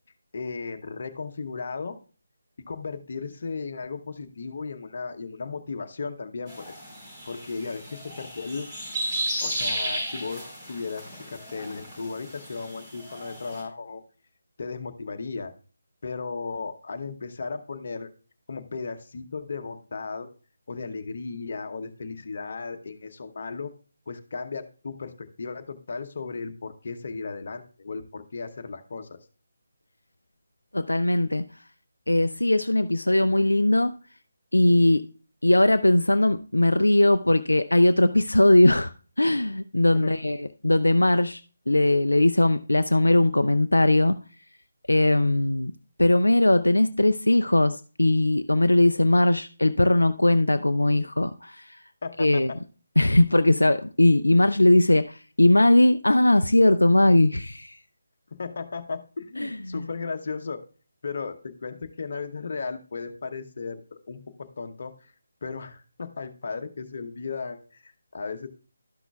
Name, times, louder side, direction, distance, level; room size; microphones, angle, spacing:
voice 1, 0.3-2.0 2.7-6.8 7.3-8.7 9.4-14.0 14.6-15.5 16.0-18.1 18.5-20.3 20.7-23.7 24.1-29.2 39.9-40.1 52.0-52.6 58.4-60.6 61.0-65.1 65.4-68.5, left 4 dB, 50° left, 0.9 m, -35 dB
sound 1, 6.5-13.6, right 1 dB, 20° right, 4.2 m, -34 dB
voice 2, 30.7-31.5 32.1-33.9 34.5-35.1 35.4-41.4 41.7-44.2 44.9-45.7 46.0-51.7 52.2-52.5 53.0-57.8 59.4-59.9, left 1 dB, 85° left, 0.3 m, -20 dB
12.5 x 6.0 x 2.4 m
figure-of-eight pair, 155°, 0 cm